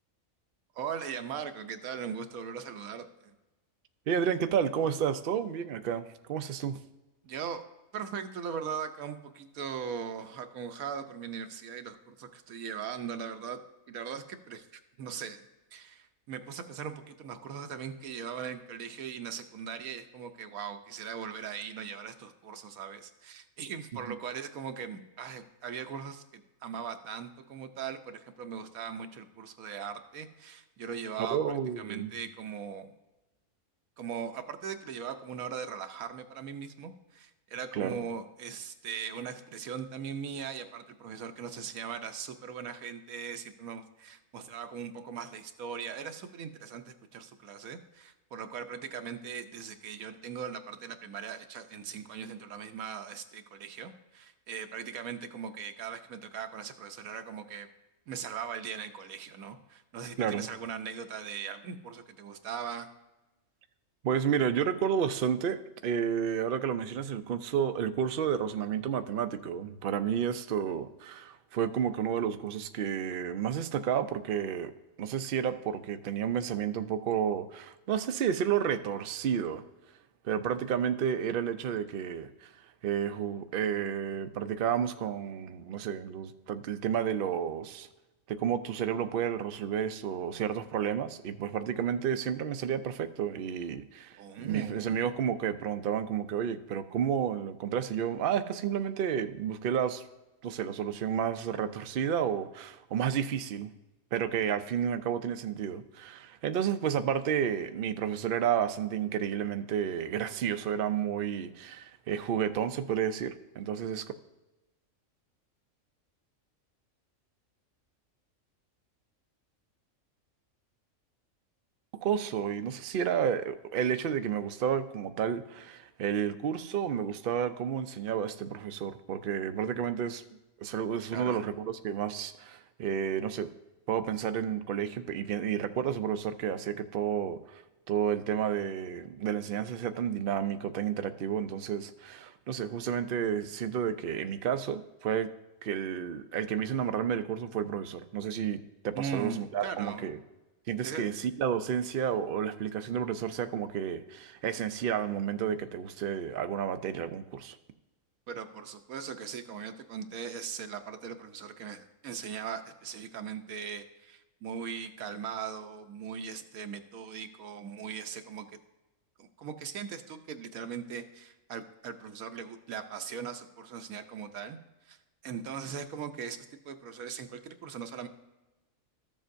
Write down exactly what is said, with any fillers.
Hola, ya Marco, ¿qué tal? Un gusto volver a saludarte. Hey Adrián, ¿qué tal? ¿Cómo estás? ¿Todo bien acá? ¿Cómo estás tú? Yo, perfecto, la verdad, acá un poquito aconjado por mi universidad y los cursos que estoy llevando, la verdad. Y la verdad es que, pre- no sé, me puse a pensar un poquito en los cursos también que llevaba en el colegio y en la secundaria y es como que, wow, quisiera volver ahí, no llevar estos cursos, ¿sabes? Y por lo Ujú. cual es como que ay, había cursos que amaba tanto como tal. Por ejemplo, me gustaba mucho el curso de arte. Yo lo llevaba Oh, prácticamente como como, aparte de que lo llevaba como una hora de relajarme para mí mismo, era claro. como este, una expresión también mía y aparte el profesor que nos enseñaba era súper buena gente, siempre nos mostraba como un poco más de historia, era súper interesante escuchar su clase, por lo cual prácticamente desde que yo tengo la parte de la primaria hecha en cinco años dentro de la misma este, colegio, eh, prácticamente como que cada vez que me tocaba con ese profesor era como que me salvaba el día en el colegio, ¿no? No sé si tú tienes Claro. alguna anécdota de algún curso que te gustaba. Pues mira, yo recuerdo bastante, eh, ahora que lo mencionas, el curso, el curso de razonamiento matemático. Para mí esto fue como que uno de los cursos que más destacaba porque, no sé si era porque tenía un pensamiento un poco, no sé si decirlo retorcido, pero prácticamente era el hecho de que eh, ju- eh, practicábamos con, no sé, los- el tema de los de cómo tu cerebro puede resolver estos ciertos problemas y pues prácticamente siempre me salía perfecto y mis, mis Oh, amigos como que preguntaban como que, oye, pero ¿cómo lo encontraste? Y yo, ah, es que simplemente busqué las, no sé, la solución más retorcida o, o más difícil, pero que al fin y al cabo tiene sentido. Entonces, pues aparte, mi profesor era bastante increíblemente gracioso, era muy eh, juguetón, se podría decir. Entonces es jocoso y no sé si era el hecho de que me gustaba como tal el curso o me gustaba cómo enseñaba este profesor, porque prácticamente es, es, algo- es uno de los claro. recuerdos que más, eh, no sé, puedo pensar en el colegio y, pi- y recuerdo a su profesor que hacía que todo, todo el tema de, de la enseñanza sea tan dinámico, tan interactivo, entonces, no sé, justamente siento de que en mi caso fue que el, el que me hizo enamorarme del curso fue el profesor. No sé si te pasó algo Mm, similar, como claro. que sientes que Ese- sí la docencia o, o la explicación del profesor sea como que esencial al momento de que te guste alguna materia, algún curso. Pero por supuesto que sí, como ya te conté, es eh, la parte del profesor que me enseñaba específicamente muy calmado, muy este, metódico, muy este, como que, como que sientes tú que literalmente al, al profesor le, gu- le apasiona su curso enseñar como tal. Entonces es como que esos tipos de profesores en cualquier curso, no solamente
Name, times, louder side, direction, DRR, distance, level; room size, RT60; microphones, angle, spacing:
voice 1, 0.8-3.3 7.2-7.6 7.9-13.6 13.9-15.5 15.7-32.9 34.0-57.7 58.1-62.9 94.2-95.0 131.1-131.4 148.9-150.1 150.8-151.0 158.3-168.5 169.2-174.6 174.8-175.0 175.2-178.1, right 7 dB, 80° right, 8 dB, 1.1 m, -39 dB
voice 2, 4.1-6.8 31.3-32.1 37.7-38.0 60.2-60.5 64.0-74.7 75.0-79.6 80.2-82.5 82.8-87.9 88.3-100.0 100.4-103.7 104.1-114.1 122.0-130.2 130.6-133.5 133.9-137.6 137.9-145.3 145.6-150.2 150.7-157.6, right 8 dB, 65° right, 9 dB, 0.5 m, -31 dB
13.5 x 7.4 x 2.6 m, 1.1 s
omnidirectional pair, 1.4 m